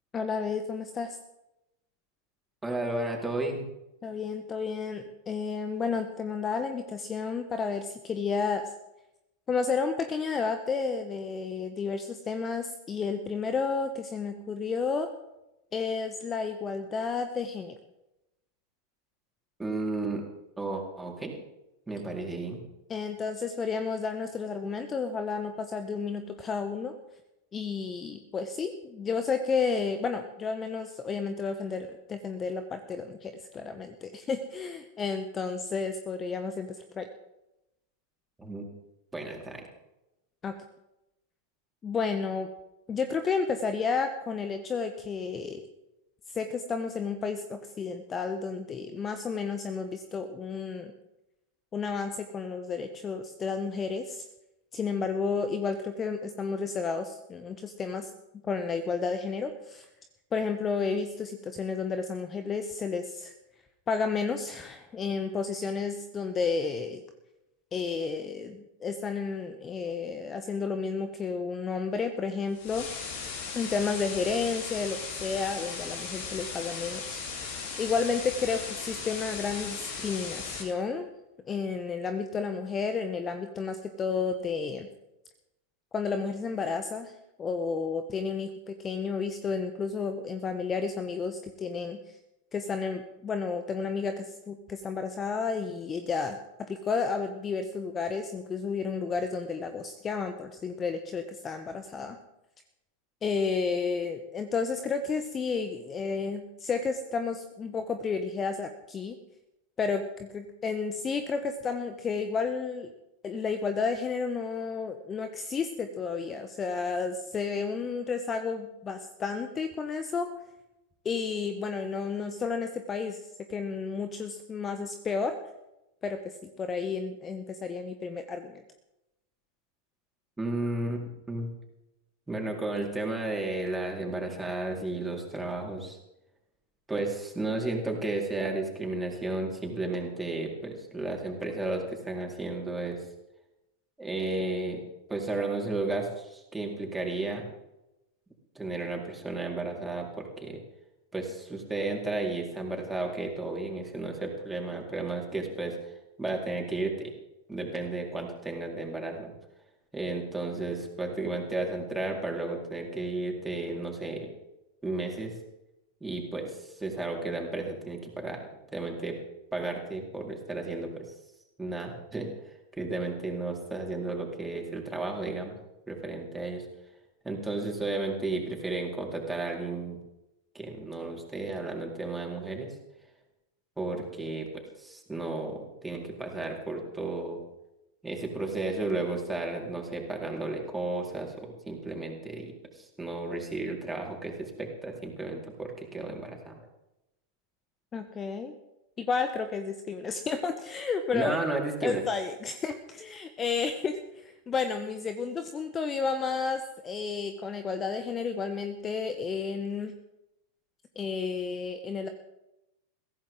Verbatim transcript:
Hola, Beth, ¿cómo estás? Hola, Álvaro, ¿todo bien? ¿Todo bien? ¿Todo bien? Eh, bueno, te mandaba la invitación para ver si querías como hacer un pequeño debate de diversos temas y el primero que se me ocurrió es la igualdad de género. Mm, o- ok, me parece bien. Entonces podríamos dar nuestros argumentos, ojalá no pasar de un minuto cada uno. Y pues sí, yo sé que, bueno, yo al menos obviamente voy a defender, defender la parte de las mujeres, claramente. Entonces podríamos empezar por ahí. Ujú. Bueno, está bien. Ok. Bueno, yo creo que empezaría con el hecho de que sé que estamos en un país occidental donde más o menos hemos visto un, un avance con los derechos de las mujeres. Sin embargo, igual creo que estamos rezagados en muchos temas con la igualdad de género. Por ejemplo, he visto situaciones donde a las mujeres se les paga menos en posiciones donde eh, están en, eh, haciendo lo mismo que un hombre, por ejemplo, en temas de gerencia, de lo que sea, donde a la mujer se le paga menos. Igualmente creo que existe una gran discriminación en el ámbito de la mujer, en el ámbito más que todo de cuando la mujer se embaraza o tiene un hijo pequeño, he visto incluso en familiares o amigos que tienen, que están en, bueno, tengo una amiga que, es- que está embarazada y ella aplicó a diversos lugares, incluso hubieron lugares donde la gosteaban por el simple el hecho de que estaba embarazada. Eh, entonces creo que sí, eh, sé que estamos un poco privilegiadas aquí, pero que- que- en sí creo que estamos, que igual la igualdad de género no, no existe todavía, o sea, se ve un rezago bastante con eso y bueno, no, no solo en este país, sé que en muchos más es peor, pero pues sí, por ahí em- empezaría mi primer argumento. Mm, mm. Bueno, con el tema de las embarazadas y los trabajos, pues no siento que sea discriminación, simplemente pues las empresas lo que están haciendo es eh, pues ahorrándose los gastos que implicaría tener una persona embarazada porque pues usted entra y está embarazada, ok, todo bien, ese no es el problema, el problema es que después va a tener que irte, depende de cuánto tengas de embarazo. Entonces prácticamente vas a entrar para luego tener que irte, no sé, meses y pues es algo que la empresa tiene que pagar, realmente pagarte por estar haciendo pues nada, que realmente no estás haciendo lo que es el trabajo, digamos, referente a ellos. Entonces, obviamente, prefieren contratar a alguien que no lo esté hablando del tema de mujeres, porque pues no tienen que pasar por todo ese proceso y luego estar, no sé, pagándole cosas o simplemente y, pues, no recibir el trabajo que se expecta simplemente porque quedó embarazada. Ok. Igual creo que es discriminación, pero No, no es está discriminación. bien. Eh, bueno, mi segundo punto iba más eh, con la igualdad de género, igualmente en, eh, en el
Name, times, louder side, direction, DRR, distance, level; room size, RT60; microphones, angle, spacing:
voice 1, 0.1-1.2 4.0-8.7 9.5-15.1 15.7-17.7 22.9-26.9 27.5-37.1 40.4-40.6 41.8-42.5 42.9-45.6 46.3-50.9 51.7-54.2 54.7-58.1 58.4-59.9 60.3-63.3 63.9-67.0 67.7-72.9 73.5-77.2 77.8-81.1 81.5-84.9 85.9-87.1 87.4-92.2 92.5-102.2 103.2-109.2 109.8-112.9 113.2-120.3 121.0-125.4 126.0-128.6 197.9-198.5 199.0-201.4 201.8-209.9 210.9-212.1, left 5 dB, 20° left, 8 dB, 1.2 m, -32 dB
voice 2, 2.6-3.7 19.6-20.2 20.6-21.3 21.9-22.6 38.4-38.6 39.1-39.6 130.4-131.5 132.3-136.0 136.9-143.0 144.0-144.8 145.1-147.4 148.5-150.6 151.1-157.1 157.5-159.3 159.9-164.3 164.8-165.3 166.0-168.4 168.7-169.1 169.5-171.0 171.6-172.3 172.8-175.5 175.9-176.7 177.2-180.0 180.5-182.7 183.8-184.5 184.8-187.4 188.0-196.7 201.1-202.0, right 2 dB, 10° right, 0 dB, 4.3 m, -33 dB
sound 1, 72.5-80.6, left 5 dB, 55° left, 5.9 m, -37 dB
22.5 x 16.0 x 3.8 m, 0.91 s
figure-of-eight pair, 90°, 0 cm